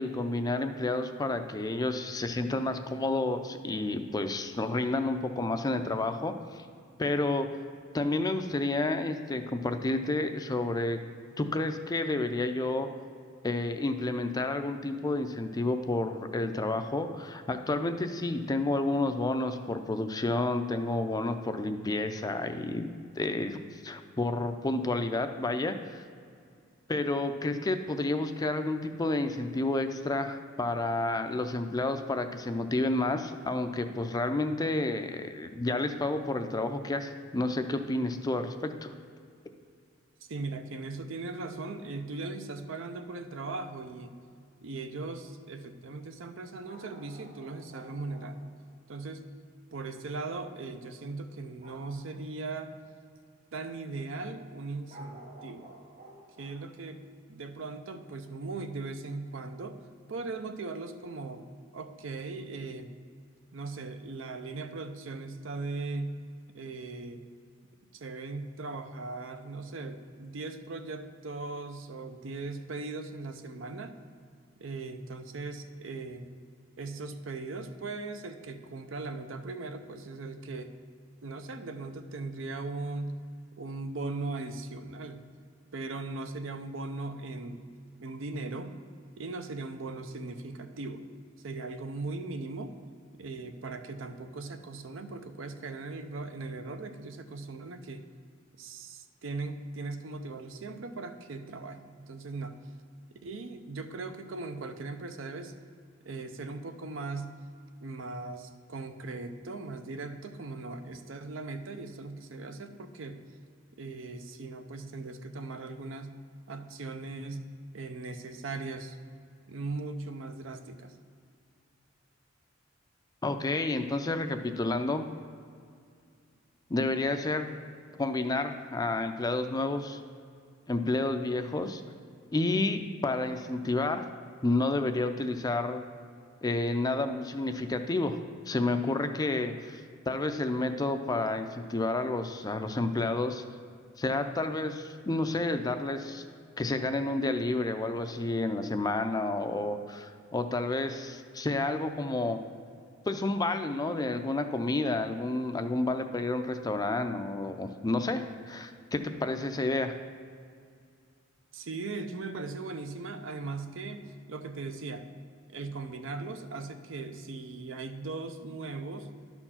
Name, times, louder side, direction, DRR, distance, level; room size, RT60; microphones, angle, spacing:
voice 1, 0.0-6.7 7.0-7.5 7.9-11.0 11.4-12.9 13.4-22.9 23.2-26.0 26.9-38.9 123.2-125.0 126.7-127.5 128.0-130.0 130.7-131.8 132.3-134.1 134.4-135.8 136.4-138.2 138.5-139.8 140.1-143.4 144.0-146.2 146.6-152.4 153.1-159.9, left 2 dB, 20° left, 8 dB, 0.4 m, -30 dB
voice 2, 40.2-44.2 44.6-48.5 48.9-49.2 49.7-52.8 53.5-55.7 56.4-57.0 57.3-59.8 60.1-61.4 61.7-62.9 63.5-66.2 66.5-67.3 67.9-73.9 74.6-76.3 76.8-80.7 81.2-83.2 83.6-85.2 85.7-87.6 88.0-88.8 89.2-91.0 91.4-92.7 93.2-98.1 98.6-102.6 103.2-105.5 106.0-107.3 107.8-113.2 113.8-116.2 116.5-117.4 117.7-119.0 119.5-121.0 161.5-165.1 165.5-169.1, right 3 dB, 75° right, 9 dB, 0.6 m, -39 dB
sound 1, 46.6-48.5 51.6-52.0 53.9-54.0 54.9-56.7 57.6-57.7, right 1 dB, 45° right, 1.5 m, -51 dB
11.5 x 4.5 x 5.7 m, 2.2 s
head